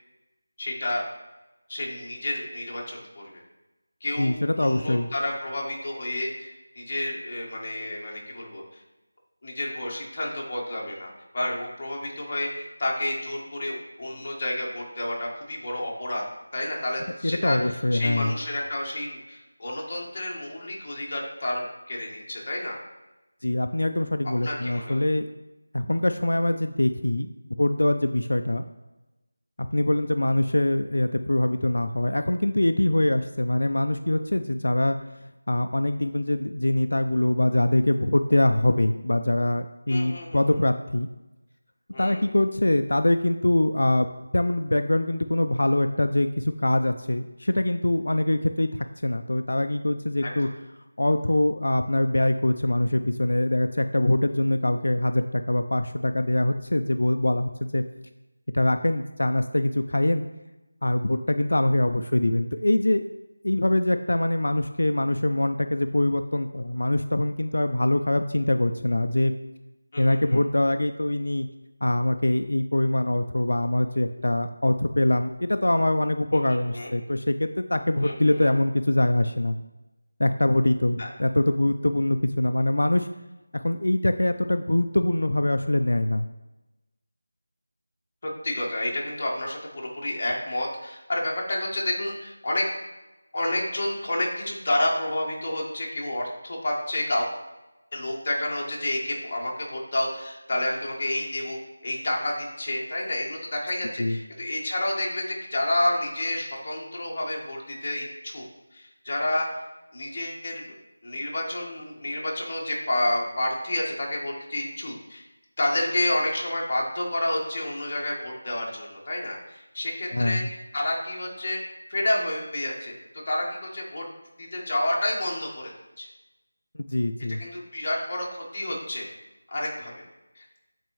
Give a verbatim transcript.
সেটা সে নিজের নির্বাচন করবে। কেউ হুম, সেটা তো অন্যর অবশ্যই। দ্বারা প্রভাবিত হয়ে নিজের এ মানে মানে কি বলবো? নিজের ব সিদ্ধান্ত বদলাবে না। বা ও প্রভাবিত হয়ে তাকে জোর করে অন্য জায়গায় ভোট দেওয়াটা খুবই বড় অপরাধ। তাই না? তাহলে এটা তো সেটা অবশ্যই, সেই হ্যাঁ। মানুষের একটা সেই গণতন্ত্রের মৌলিক অধিকার তার কেড়ে নিচ্ছে, তাই না? জি, আপনি একদম সঠিক আপনার বলেছেন। কি মনে হয়? আসলে এখনকার সময় আমরা যে দেখি ভোট দেওয়ার যে বিষয়টা, আপনি বললেন যে মানুষের ইয়াতে প্রভাবিত না হওয়া। এখন কিন্তু এটি হয়ে আসছে। মানে মানুষ কি হচ্ছে যে যারা আ অনেক দেখবেন যে, যে নেতাগুলো বা যাদেরকে ভোট দেয়া হবে বা যারা এই হুম, হুম, হুম, হুম, পদপ্রার্থী, তারা হুম, কি করছে? তাদের কিন্তু আ তেমন ব্যাকগ্রাউন্ড কিন্তু কোনো ভালো একটা যে কিছু কাজ আছে, সেটা কিন্তু অনেকের ক্ষেত্রেই থাকছে না। তো তারা কি করছে যে একটু একদম। অর্থ আ আপনার ব্যয় করছে মানুষের পিছনে। দেখা যাচ্ছে একটা ভোটের জন্য কাউকে ৳এক হাজার টাকা বা ৳পাঁচশো টাকা দেয়া হচ্ছে যে ব বলা হচ্ছে যে, "এটা রাখেন, চা নাস্তা কিছু খাইয়েন। আর ভোটটা কিন্তু আমাকে অবশ্যই দিবেন।" তো এই যে এইভাবে যে একটা মানে মানুষকে মানুষের মনটাকে যে পরিবর্তন করা, মানুষ তখন কিন্তু আর ভালো খারাপ চিন্তা করছে না যে হুম, হুম, এনাকে হুম, ভোট দেওয়ার আগেই তো ইনি আ আমাকে এই পরিমাণ অর্থ বা আমার যে একটা অর্থ পেলাম, এটা তো আমার অনেক হুম, উপকার হুম, হুম, হচ্ছে। তো সেক্ষেত্রে তাকে ভোট হুম, দিলে হুম, তো হুম। এমন কিছু যায় আসে না। একটা ভোটই তো। আ এত তো গুরুত্বপূর্ণ কিছু না। মানে মানুষ এখন এইটাকে এতটা গুরুত্বপূর্ণভাবে আসলে নেয় না। সত্যি কথা। এটা কিন্তু আপনার সাথে পুরোপুরি একমত। আর ব্যাপারটা হচ্ছে দেখুন অনেক অনেকজন অনেক কিছুর দ্বারা প্রভাবিত হচ্ছে। কেউ অর্থ পাচ্ছে, কাউকে লোক দেখানো হচ্ছে যে একে ভ আমাকে ভোট দাও, তাহলে আমি তোমাকে এই দেবো, এই টাকা দিচ্ছে, তাই না? এগুলো তো দেখাই যাচ্ছে। জি, কিন্তু এছাড়াও দেখবেন যে যারা নিজে স্বতন্ত্রভাবে ভোট দিতে ইচ্ছুক, যারা নিজের নির্বাচন নির্বাচনেও যে পা প্রার্থী আছে তাকে ভোট দিতে ইচ্ছুক, তাদেরকে অনেক সময় বাধ্য করা হচ্ছে অন্য জায়গায় ভোট দেওয়ার জন্য, তাই না? সেক্ষেত্রে হ্যাঁ, তারা কি হচ্ছে ফেড আপ হয়ে যাচ্ছে। তো তারা কি করছে ভোট দিতে যাওয়াটাই বন্ধ করে দিচ্ছে। জি, জি। এটা কিন্তু বিরাট বড় ক্ষতি হচ্ছে আরেকভাবে।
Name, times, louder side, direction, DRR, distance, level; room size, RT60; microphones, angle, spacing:
voice 1, 0.6-1.0 1.7-3.4 4.0-8.8 9.4-16.2 16.5-17.6 17.9-22.8 24.4-25.0 39.9-40.4 41.9-42.3 50.2-50.3 69.9-70.4 76.3-76.9 78.0-78.5 81.0-81.1 88.2-92.7 93.3-97.3 97.9-108.4 108.7-109.5 109.9-110.7 111.0-115.3 115.6-120.4 120.7-121.6 121.9-122.9 123.3-124.1 124.4-125.7 126.0-126.1 127.4-128.3 128.5-129.1 129.5-130.1 130.3-130.4, left 1 dB, 30° left, -3 dB, 1.4 m, -30 dB
voice 2, 4.2-5.1 17.2-18.3 23.4-25.3 25.7-27.3 27.6-28.6 29.7-35.0 35.5-41.1 42.0-50.5 51.0-57.8 58.5-60.3 60.8-63.1 63.4-69.3 70.0-71.5 71.8-79.6 80.2-83.1 83.5-86.3 104.0-104.2 120.1-120.5 126.9-127.4, left 1 dB, 85° left, 8 dB, 0.4 m, -23 dB
8.0 x 4.4 x 3.1 m, 1.0 s
figure-of-eight pair, 175°, 0 cm